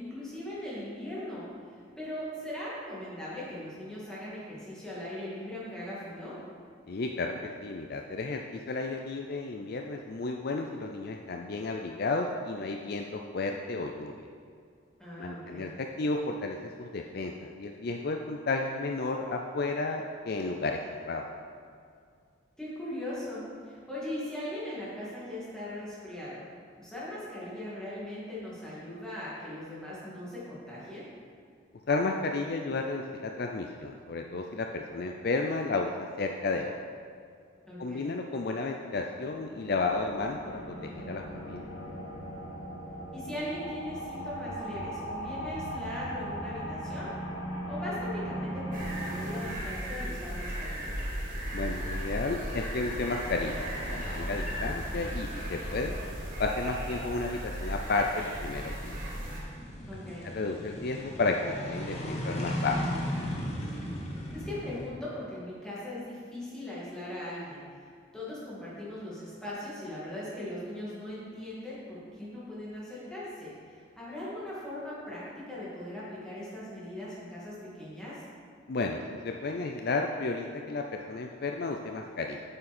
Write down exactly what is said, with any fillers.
inclusive en el invierno. Pero ¿será recomendable que los niños hagan ejercicio al aire libre aunque haga frío? Sí, claro que sí. Mira, hacer ejercicio al aire libre en invierno es muy bueno si los niños están bien abrigados y no hay viento fuerte o lluvia. Ah, ok. Mantenerse activo fortalece sus defensas y el riesgo de contagio es menor afuera que en lugares cerrados. Qué curioso. Oye, ¿y si alguien en la casa ya está resfriado? ¿Usar mascarilla realmente nos ayuda a que los demás no se contagien? Usar mascarilla ayuda a reducir la transmisión, sobre todo si la persona enferma la usa cerca de otros. Ok. Combínalo con buena ventilación y lavado de manos para proteger a la familia. ¿Y si alguien tiene síntomas leves, conviene aislarlo en una habitación? ¿O basta únicamente con mantenerlo a distancia y usar mascarilla? Bueno, lo ideal es que use mascarilla, mantenga distancia y, si se puede, pase más tiempo en una habitación aparte los primeros días. Ok. Se reduce el riesgo para que la gente se enferme más rápido. Es que pregunto porque en mi casa es difícil aislar a alguien. Todos compartimos los espacios y la verdad es que los niños no entienden por qué no pueden acercarse. ¿Habrá alguna forma práctica de poder aplicar estas medidas en casas pequeñas? Bueno, si se pueden aislar, prioriza que la persona enferma use mascarilla.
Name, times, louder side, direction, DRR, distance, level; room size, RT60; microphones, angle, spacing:
voice 1, 0.0-6.4 15.0-15.7 22.6-26.4 26.8-31.0 37.7-38.1 43.1-47.1 47.7-51.0 59.9-60.3 64.3-67.6 68.1-78.2, left 1 dB, 5° left, -9 dB, 2.2 m, -39 dB
voice 2, 6.9-14.3 15.2-21.3 31.9-36.8 37.8-41.7 51.5-56.0 56.4-59.0 60.2-62.8 78.7-82.4, left 3 dB, 45° left, 3 dB, 0.4 m, -32 dB
sound 1, 39.0-49.5, right 1 dB, 70° left, 1.5 m, -38 dB
Scottish Highland, 48.7-59.4, equal, 40° right, 1.6 m, -36 dB
sound 2, 51.4-64.9, equal, 30° left, 1.1 m, -39 dB
8.7 x 6.9 x 4.3 m, 2.2 s
head